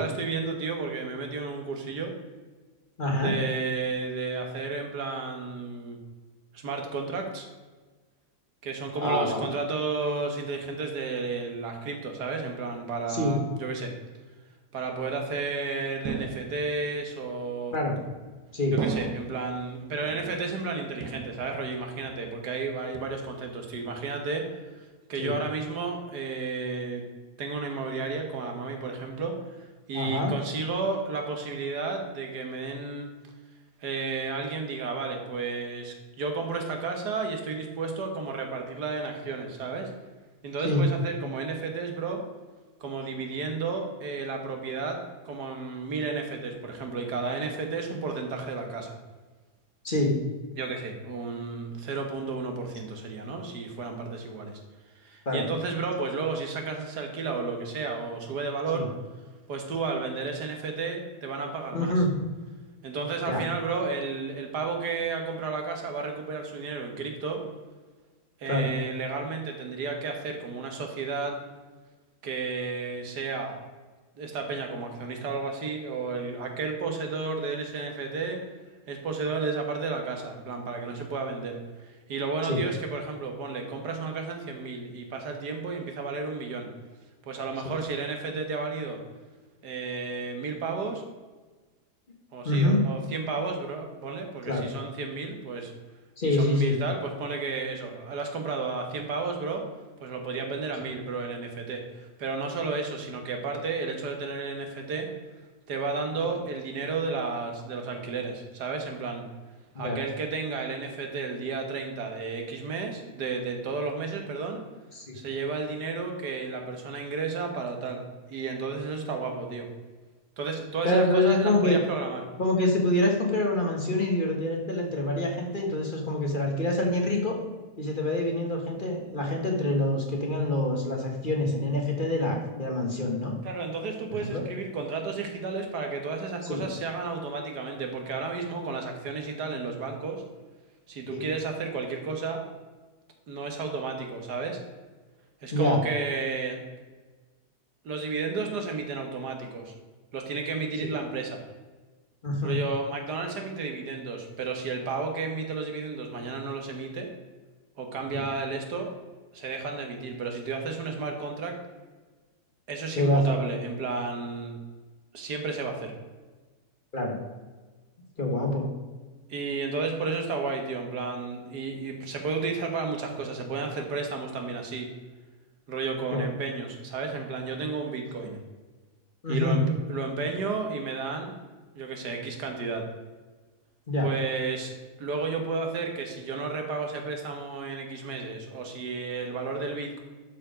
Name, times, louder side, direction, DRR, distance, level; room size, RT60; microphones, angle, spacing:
voice 1, 0.0-2.1 3.2-6.0 6.5-7.5 8.6-13.9 14.7-17.7 18.7-24.5 25.1-27.0 27.4-33.1 33.8-39.9 40.4-42.2 42.8-49.0 50.5-54.6 55.0-58.9 59.5-61.9 62.8-67.4 68.4-71.4 72.2-73.6 74.2-78.4 78.9-81.6 81.8-86.7 87.3-89.0 89.6-91.0 92.3-95.7 96.2-99.6 100.0-105.1 105.7-109.3 109.8-114.6 115.1-118.0 118.3-119.7 120.4-122.3 133.4-140.2 140.9-142.4 143.3-144.6 145.4-146.6 147.8-149.7 150.1-151.4 152.4-157.1 157.8-158.9 159.3-161.6 162.7-164.6 165.1-165.9 169.3-174.9 175.7-178.4 179.3-181.4 181.7-182.9 184.0-190.0, right 4 dB, 85° right, 4 dB, 1.9 m, -32 dB
voice 2, 3.0-3.4 8.9-9.5 13.1-13.4 17.7-18.0 18.5-18.8 25.2-25.3 29.9-30.3 40.6-40.8 49.8-50.1 55.2-55.5 58.7-58.9 61.7-62.1 63.2-63.4 68.5-68.7 82.5-82.6 92.4-92.9 94.5-94.6 96.2-96.7 109.7-110.0 114.9-115.2 120.8-121.8 122.4-127.4 127.8-133.3 134.2-134.4 136.4-136.6 141.1-141.2 145.5-145.8 150.8-150.9 152.2-152.6 158.1-158.2 162.9-163.3 166.9-167.2 168.2-168.7 176.1-176.3 179.2-179.6 182.0-182.1 183.9-184.1, left 1 dB, 35° left, 1 dB, 1.4 m, -26 dB
sound 1, 16.1-16.9 17.7-18.3 18.8-19.6 20.1-20.7 21.0-21.8 22.1-22.5 22.9-23.5, right 5 dB, 65° right, 1.1 m, -36 dB
12.0 x 4.7 x 5.0 m, 1.3 s
omnidirectional pair, 1.7 m